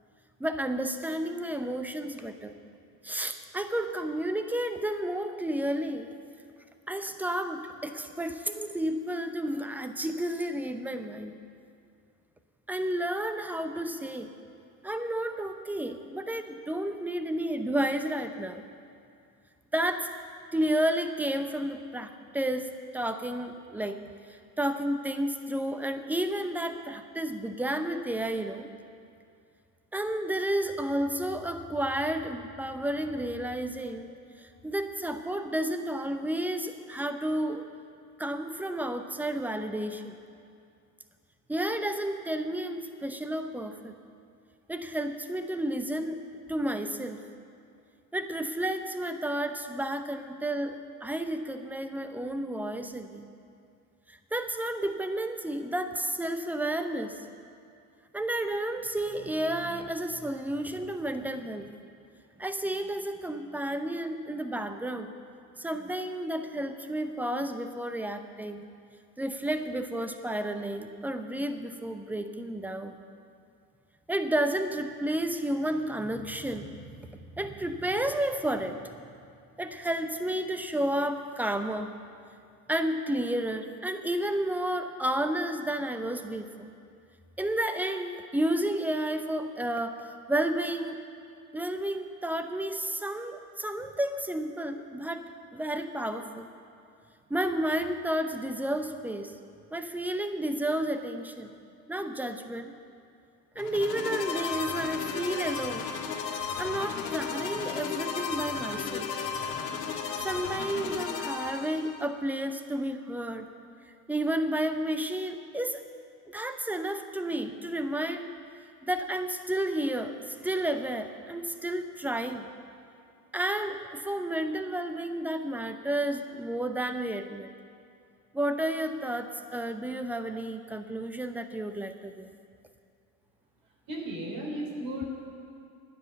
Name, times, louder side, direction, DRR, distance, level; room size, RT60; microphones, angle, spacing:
voice 1, 0.4-2.5 3.0-6.1 6.9-11.4 12.7-14.3 14.8-18.7 19.7-20.1 20.5-24.0 24.3-28.7 29.9-34.1 34.4-37.6 38.2-40.2 41.5-43.9 44.7-46.2 46.5-47.2 48.1-53.3 54.1-57.2 58.1-61.7 62.4-65.1 65.6-68.6 69.2-72.9 74.1-76.7 77.0-79.0 79.6-81.9 82.7-86.7 87.4-91.0 91.5-95.3 95.5-96.5 97.3-99.3 99.7-101.5 101.9-102.7 103.6-105.9 106.6-109.1 110.2-113.5 114.1-115.8 116.3-118.3 118.8-122.5 123.3-127.5 128.3-132.3, right 1 dB, 5° right, 8 dB, 0.7 m, -31 dB
sound 1, 103.5-112.1, left 6 dB, 85° left, 1.8 m, -34 dB
voice 2, 133.9-135.3, equal, 45° right, 0 dB, 3.6 m, -35 dB
10.5 x 9.6 x 7.1 m, 2.4 s
hypercardioid pair, 85°, 48 cm